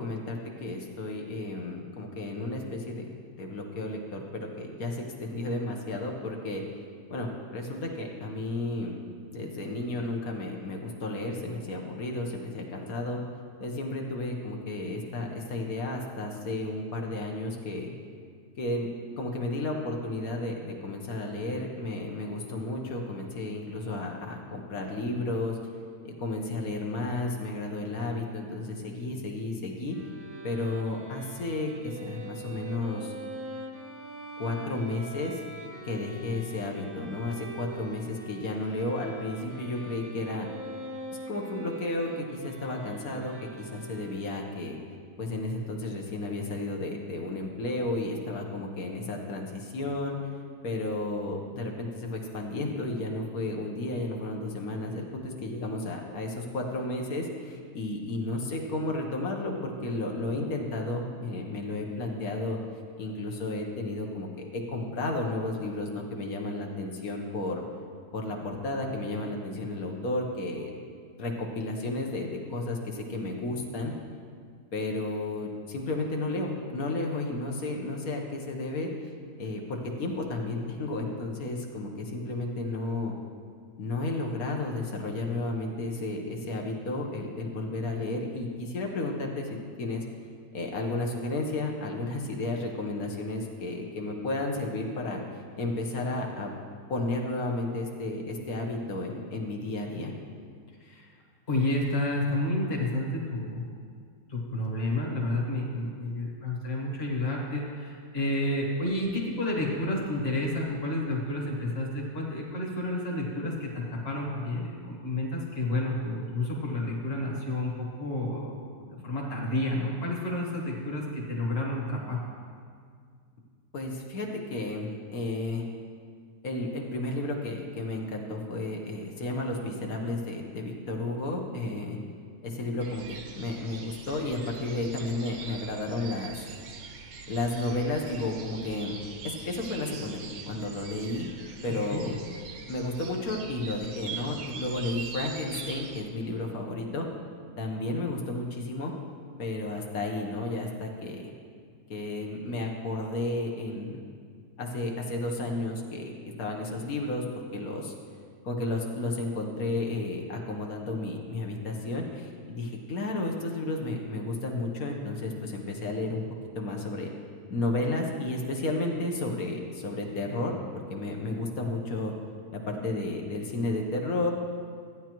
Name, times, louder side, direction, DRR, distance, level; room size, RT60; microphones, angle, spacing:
voice 1, 0.0-3.1 3.3-6.6 7.1-9.0 9.3-13.2 13.6-17.9 18.6-18.9 19.2-25.6 26.0-30.0 30.4-33.1 34.4-35.4 35.8-40.5 41.3-44.8 45.2-50.2 50.6-62.6 63.0-67.6 68.1-70.7 71.2-73.9 74.7-78.9 79.4-83.1 83.8-90.0 90.5-95.2 95.6-96.5 96.9-100.1 123.7-125.6 126.4-132.0 132.4-136.5 137.3-138.9 139.2-141.3 141.6-142.2 142.7-147.1 147.6-148.9 149.4-151.2 151.9-154.0 154.6-156.1 156.4-157.9 158.4-166.2 166.5-167.1 167.5-172.1 172.5-174.3, left 2 dB, 65° left, 1 dB, 1.4 m, -32 dB
Bowed string instrument, 29.9-44.5, right 2 dB, 40° right, 0.9 m, -43 dB
voice 2, 101.5-103.6 104.3-122.2 141.9-142.0, left 1 dB, 40° left, -2 dB, 1.8 m, -30 dB
sound 1, 132.8-146.0, right 5 dB, 70° right, 1.2 m, -43 dB
14.5 x 9.2 x 3.0 m, 2.1 s
omnidirectional pair, 1.6 m